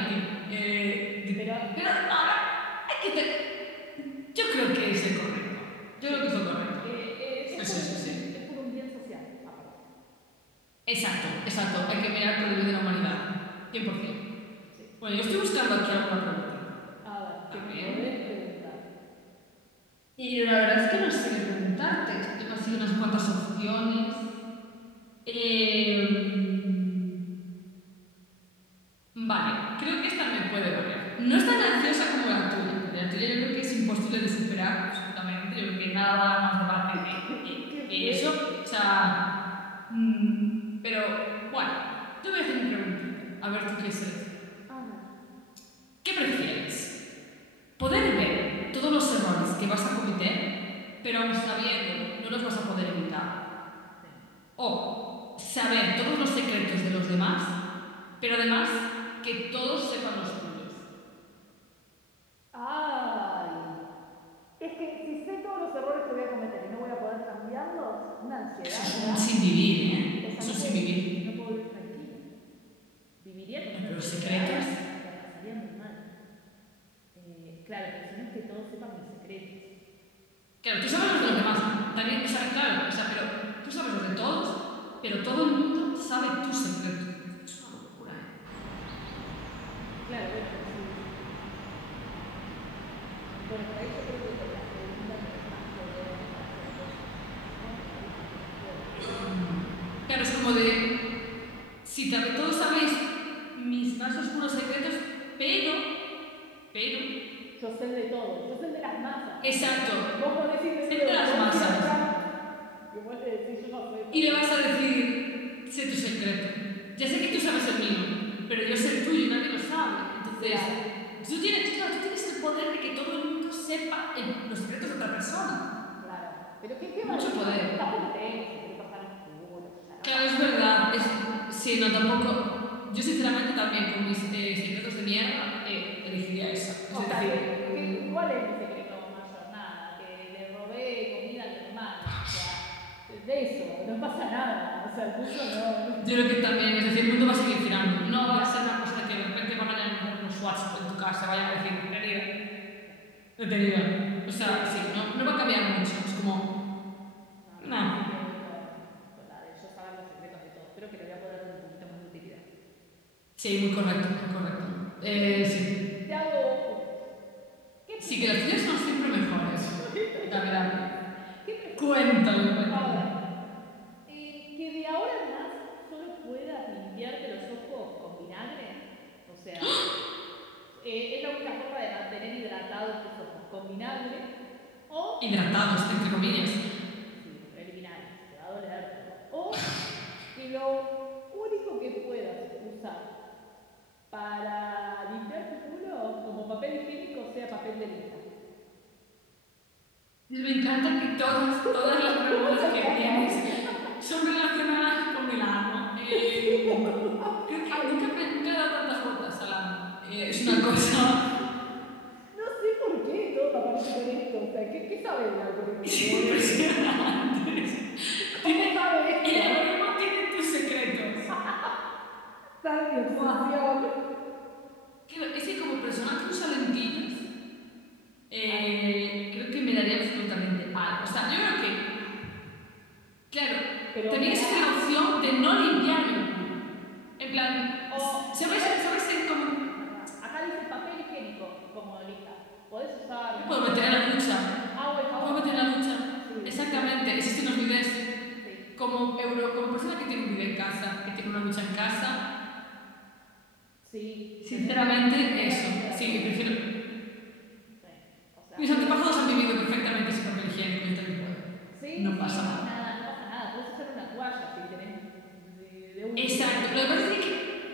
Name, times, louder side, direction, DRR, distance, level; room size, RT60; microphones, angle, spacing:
voice 1, 0.0-1.4 1.8-2.6 2.9-3.4 4.0-4.1 4.3-5.6 6.0-6.9 7.6-8.1 10.9-13.2 13.7-14.2 15.0-16.8 17.5-18.0 20.2-24.2 25.3-27.2 29.2-37.2 37.4-37.6 37.9-38.3 38.7-39.2 39.9-40.4 40.8-41.2 41.5-41.8 42.2-43.1 43.4-44.2 46.0-46.9 47.8-48.4 48.7-50.4 51.0-53.3 54.6-54.9 55.4-57.5 58.2-58.8 59.2-60.6 68.6-70.1 70.4-71.0 73.7-74.6 80.6-83.3 83.6-84.5 85.0-87.0 87.5-88.2 99.2-99.7 100.1-100.9 101.9-103.0 103.6-105.0 105.4-105.8 106.7-107.1 109.4-110.1 110.9-111.8 114.1-115.2 115.7-116.6 117.0-118.1 118.5-120.6 121.1-125.6 127.0-127.7 130.0-131.2 131.5-132.4 132.9-138.1 142.0-142.6 145.3-145.6 146.0-152.3 153.4-153.9 154.3-156.4 157.6-158.0 163.4-165.8 168.0-169.7 170.3-170.8 171.3-171.4 171.8-173.0 179.6-179.9 185.2-186.8 189.5-190.3 200.3-203.6 204.0-206.8 207.5-209.8 210.0-211.2 215.8-218.7 219.2-221.2 223.1-223.4 225.1-227.1 228.3-231.8 233.3-233.6 234.1-236.6 237.2-237.7 238.0-238.1 238.3-239.5 243.4-244.5 245.2-246.0 246.4-247.9 248.8-252.2 254.4-256.6 258.6-261.4 262.0-262.7 266.2-267.3, left 1 dB, 25° left, -3 dB, 1.1 m, -28 dB
voice 2, 1.4-1.7 6.1-6.2 6.8-9.2 14.8-14.9 17.0-18.8 37.1-38.3 39.0-39.1 44.7-45.1 54.0-54.3 62.5-63.8 64.6-69.2 70.2-70.8 71.2-72.2 73.2-74.6 75.0-76.0 77.2-79.6 80.9-81.0 88.5-88.9 90.0-91.0 92.0-92.3 93.5-96.9 97.5-98.4 98.6-98.8 107.6-109.8 110.2-112.2 112.9-114.4 117.3-117.4 120.4-120.8 126.0-126.4 126.6-129.6 129.9-131.2 136.9-142.6 143.1-146.0 148.3-148.5 154.4-154.9 156.2-156.3 157.4-158.9 159.2-162.4 165.1-165.4 166.1-166.8 167.9-168.4 169.6-170.6 171.4-171.7 172.7-173.1 174.1-175.5 175.9-178.8 179.3-179.7 180.8-184.2 184.9-185.2 187.2-189.6 190.3-190.9 191.3-193.0 194.1-198.2 201.3-201.4 201.6-201.9 202.3-203.9 206.1-207.3 207.7-207.9 210.2-210.7 210.9-211.0 211.4-211.5 212.3-216.9 218.2-219.6 219.8-219.9 221.3-221.7 222.6-223.9 228.5-228.7 231.9-232.2 233.9-234.6 237.9-238.8 239.7-242.3 242.7-244.0 244.8-245.5 246.3-247.0 248.4-248.6 251.3-251.5 253.9-254.2 254.5-254.7 255.4-256.3 257.8-258.0 258.5-259.0 261.8-266.6, equal, 10° right, -4 dB, 0.6 m, -34 dB
sound 1, 88.4-101.6, right 1 dB, 75° right, 1.3 m, -40 dB
6.7 x 6.2 x 5.0 m, 2.6 s
head